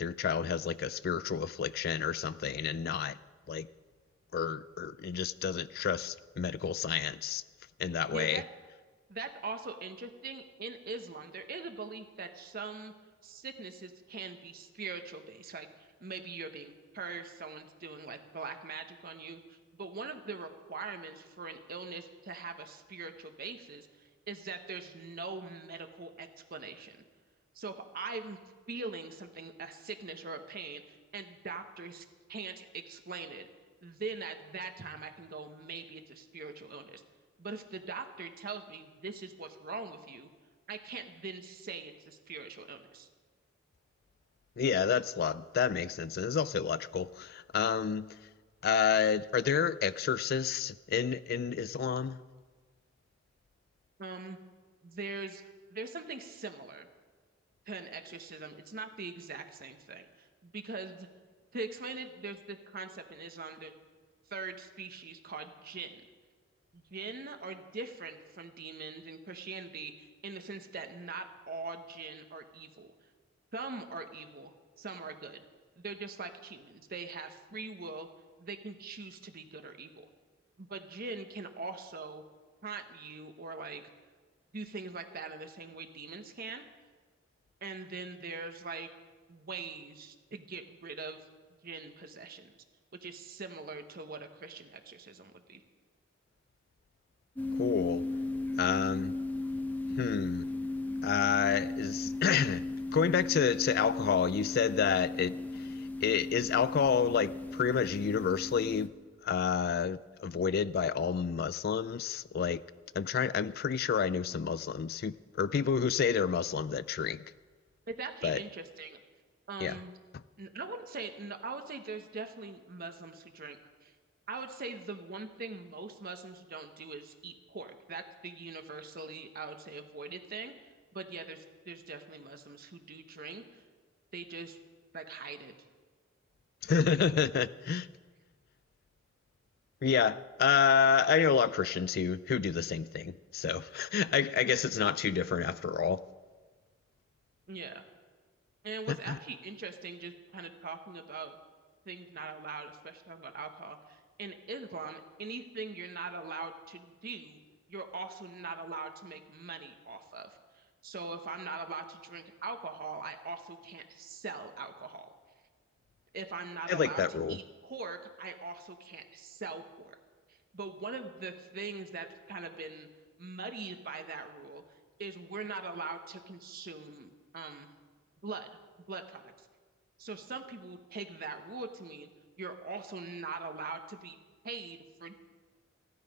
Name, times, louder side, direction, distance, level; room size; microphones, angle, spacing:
voice 1, 0.0-3.2 3.5-3.7 4.3-7.4 7.8-8.4 44.6-48.1 48.6-52.2 97.5-98.1 98.6-99.1 100.0-100.5 101.0-102.6 102.9-105.7 106.0-108.9 109.2-112.6 113.0-117.2 118.2-118.4 119.6-119.8 136.6-137.9 139.8-146.0 148.9-149.2 166.7-167.4, left 7 dB, 50° left, 0.3 m, -29 dB
voice 2, 8.1-8.4 9.1-12.9 13.2-27.0 27.5-28.4 28.7-33.5 33.8-37.0 37.4-40.3 40.7-43.1 54.0-54.4 54.8-56.9 57.7-61.1 61.5-63.7 64.3-66.0 66.7-72.9 73.5-75.5 75.8-78.1 78.4-79.9 80.6-82.2 82.6-83.8 84.5-86.6 87.6-89.0 89.3-91.2 91.6-92.5 93.0-95.6 117.9-119.0 119.5-119.9 120.4-123.9 124.3-130.5 130.9-133.6 134.1-134.6 134.9-135.5 147.5-147.8 148.6-151.3 151.8-157.4 157.7-165.1 166.1-169.9 170.3-172.9 173.2-174.6 175.0-177.7 178.2-178.5 178.9-179.5 180.0-182.1 182.4-184.2 184.4-185.1, right 4 dB, 50° right, 1.1 m, -42 dB
sound 1, 97.4-108.9, left 2 dB, 10° left, 0.7 m, -36 dB
15.5 x 12.0 x 5.3 m
head